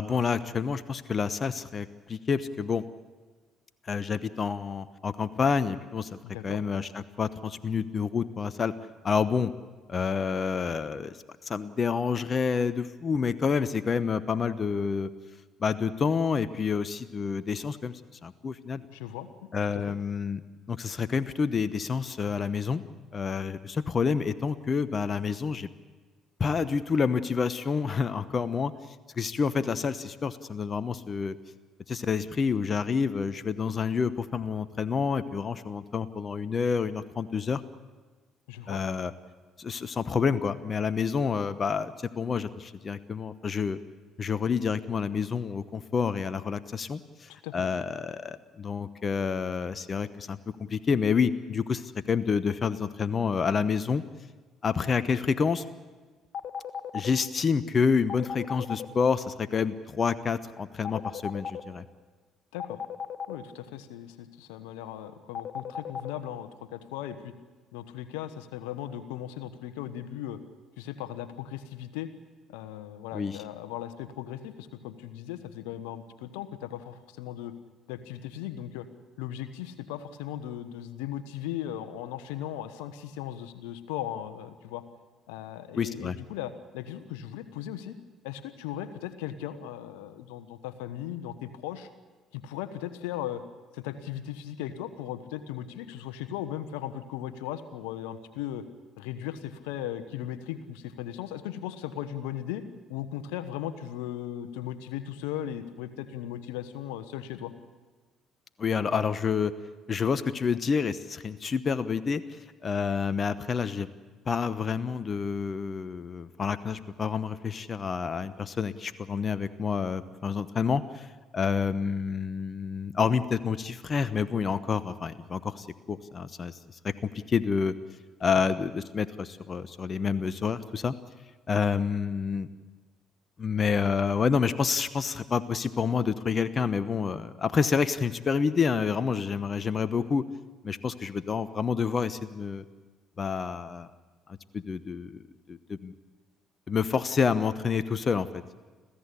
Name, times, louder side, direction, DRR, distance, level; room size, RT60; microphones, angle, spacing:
voice 1, 0.0-2.8 3.8-6.1 6.4-8.7 9.0-9.5 9.9-11.2 11.4-15.1 15.6-18.9 19.5-20.4 20.7-22.8 23.1-25.7 26.4-28.7 29.1-31.4 31.9-37.6 38.7-39.1 39.6-43.8 44.2-54.0 54.6-55.6 56.9-61.9 73.1-73.4 85.8-86.2 108.6-109.5 109.9-113.9 114.3-121.1 121.3-126.6 126.8-126.9 127.3-127.8 128.2-130.9 131.5-132.5 133.4-140.3 140.6-142.6 143.2-143.9 144.3-145.2 145.5-145.9 146.7-148.4, left 6 dB, 40° left, 13 dB, 1.0 m, -28 dB
voice 2, 6.2-6.6 18.9-19.9 38.5-38.8 47.4-47.7 62.5-62.8 63.3-67.3 67.7-70.4 70.8-72.1 72.5-77.5 77.9-78.9 79.2-84.8 85.3-88.0 88.2-91.9 92.3-93.4 93.7-98.6 99.0-102.6 102.9-107.5, left 11 dB, 85° left, 11 dB, 1.2 m, -37 dB
digital phone ring bip, 56.3-57.1 58.1-58.9 60.8-61.6 62.6-63.4 65.3-66.1, left 7 dB, 60° left, 1.4 m, -35 dB
25.5 x 16.0 x 8.4 m, 1.3 s
hypercardioid pair, 60°, 0 cm